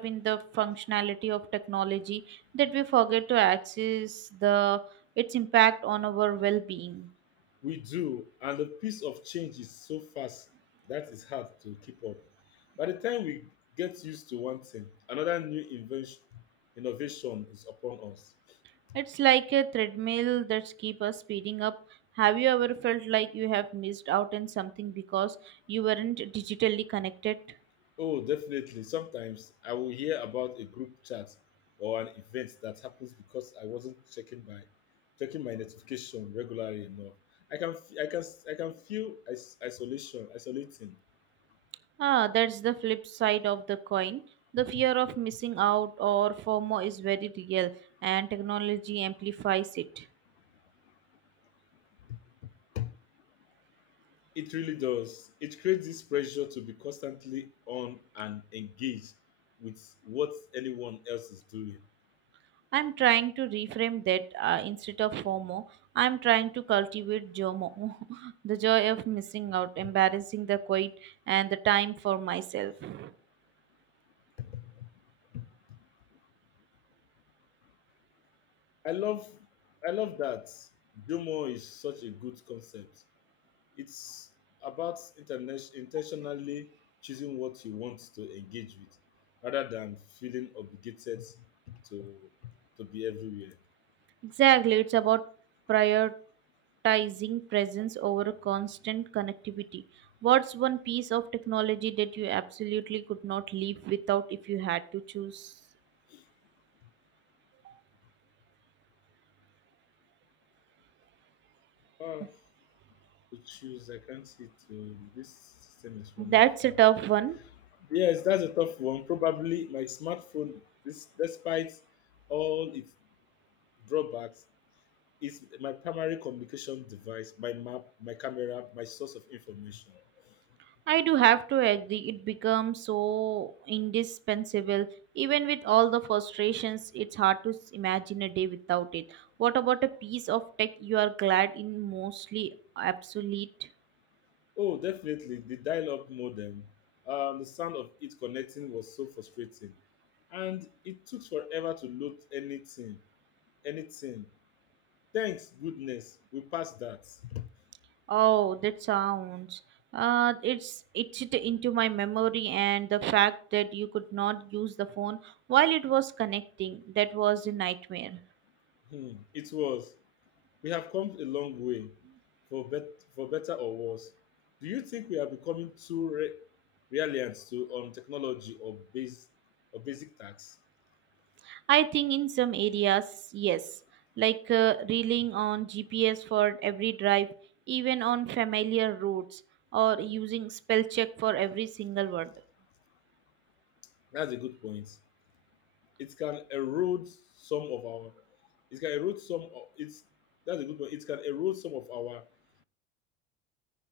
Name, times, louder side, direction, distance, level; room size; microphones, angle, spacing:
voice 1, 0.0-1.4 1.7-4.8 5.2-7.1 18.9-21.7 22.2-27.4 42.0-44.2 44.5-47.7 48.0-50.0 62.7-65.6 65.9-73.1 94.2-95.2 95.7-96.1 96.8-99.8 100.2-105.5 116.2-117.4 130.9-134.9 135.1-142.5 142.8-143.5 158.1-159.6 159.9-168.2 181.5-183.1 183.3-183.6 184.2-187.3 187.7-189.4 189.7-192.3, right 13 dB, 35° right, 0.7 m, -28 dB
voice 2, 7.6-10.4 10.9-12.2 12.8-13.5 13.8-16.4 16.8-18.2 28.0-31.3 31.8-34.6 35.2-37.1 37.5-41.0 44.7-44.8 52.1-52.2 52.8-52.9 54.4-59.1 59.6-61.8 74.4-74.9 75.3-75.5 78.8-79.4 79.8-80.7 81.0-82.9 83.8-84.3 84.6-86.7 87.0-88.9 89.4-91.3 91.7-92.3 92.8-93.5 106.1-106.2 112.0-112.3 113.3-115.3 115.8-116.4 117.9-121.8 122.3-122.9 123.9-124.3 125.2-130.0 144.6-146.7 147.1-149.7 150.3-153.0 153.6-154.3 155.1-157.5 168.9-169.9 170.6-171.9 172.5-174.1 174.6-176.4 176.9-179.2 179.7-180.5 194.1-195.0 196.0-198.1 198.7-200.0 200.5-202.2, left 12 dB, 80° left, 0.5 m, -35 dB
14.5 x 9.5 x 2.6 m
figure-of-eight pair, 75°, 32 cm